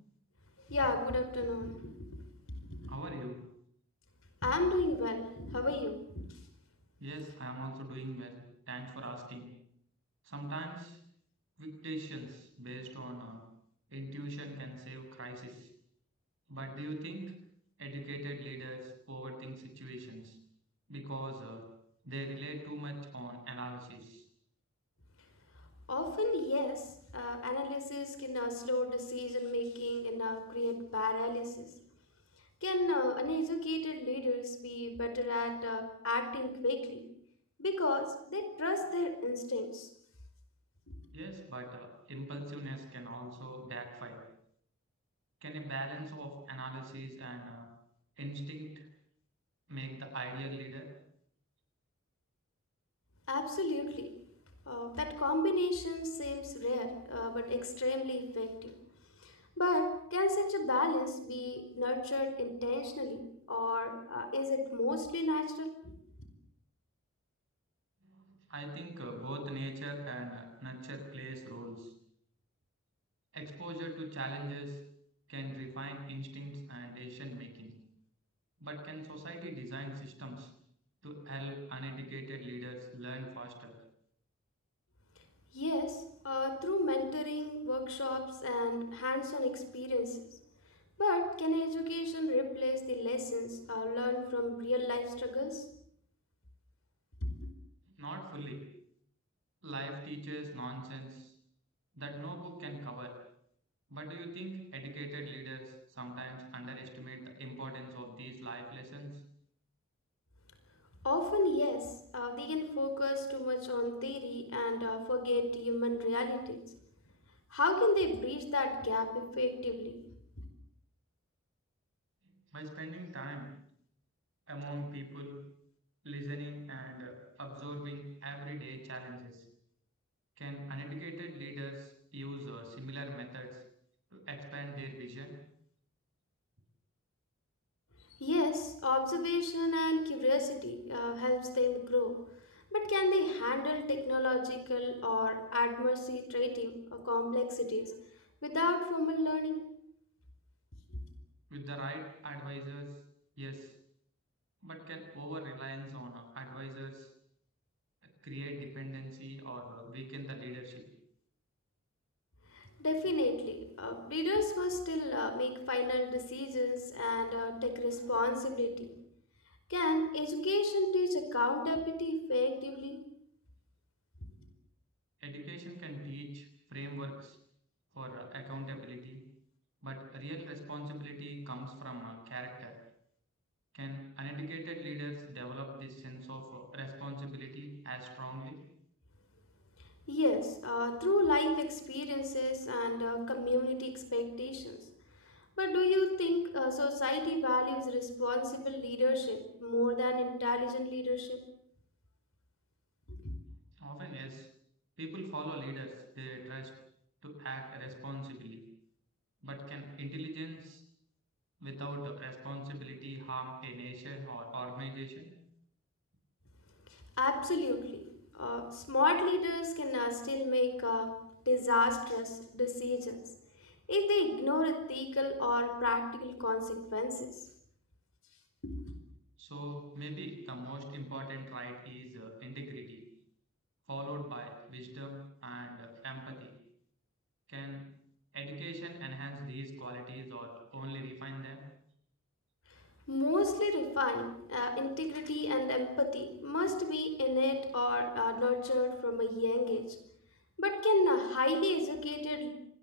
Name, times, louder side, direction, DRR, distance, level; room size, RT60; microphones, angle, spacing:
voice 1, 0.7-2.2 2.7-2.8 4.4-6.2 25.9-26.8 27.1-31.7 32.6-37.0 37.6-39.9 53.3-54.1 54.7-58.7 59.6-63.2 63.5-65.9 85.5-86.0 86.2-90.1 91.0-95.6 97.2-97.3 111.0-111.9 112.1-116.6 117.5-120.0 138.2-142.1 142.7-147.9 148.4-149.6 162.6-168.9 169.7-173.0 190.1-194.8 195.6-201.4 217.2-218.0 218.3-221.1 221.5-223.2 223.9-227.3 228.6-228.7 243.1-249.8 250.6-252.5, left 2 dB, 80° left, 9 dB, 4.9 m, -32 dB
voice 2, 2.9-3.4 7.0-9.5 10.2-11.0 11.6-13.4 13.9-15.7 16.5-17.3 17.8-20.4 20.9-21.6 22.0-24.2 41.1-44.2 45.4-47.7 48.2-48.9 49.7-50.9 68.0-71.9 73.3-74.8 75.3-77.7 78.6-80.5 81.0-83.7 97.9-98.6 99.6-101.3 101.9-103.1 103.9-109.1 122.5-123.5 124.5-125.4 126.0-129.4 130.4-133.6 134.1-135.4 151.5-152.9 153.4-153.7 154.6-157.1 158.2-160.8 175.2-177.4 177.9-179.2 179.8-182.8 183.7-188.6 203.8-204.5 205.0-206.7 207.2-208.6 209.4-210.8 211.6-215.3 229.4-233.0 233.9-236.5 237.5-237.9 238.3-241.7, right 1 dB, 65° right, 6 dB, 7.2 m, -43 dB
26.5 x 20.5 x 8.2 m, 0.67 s
head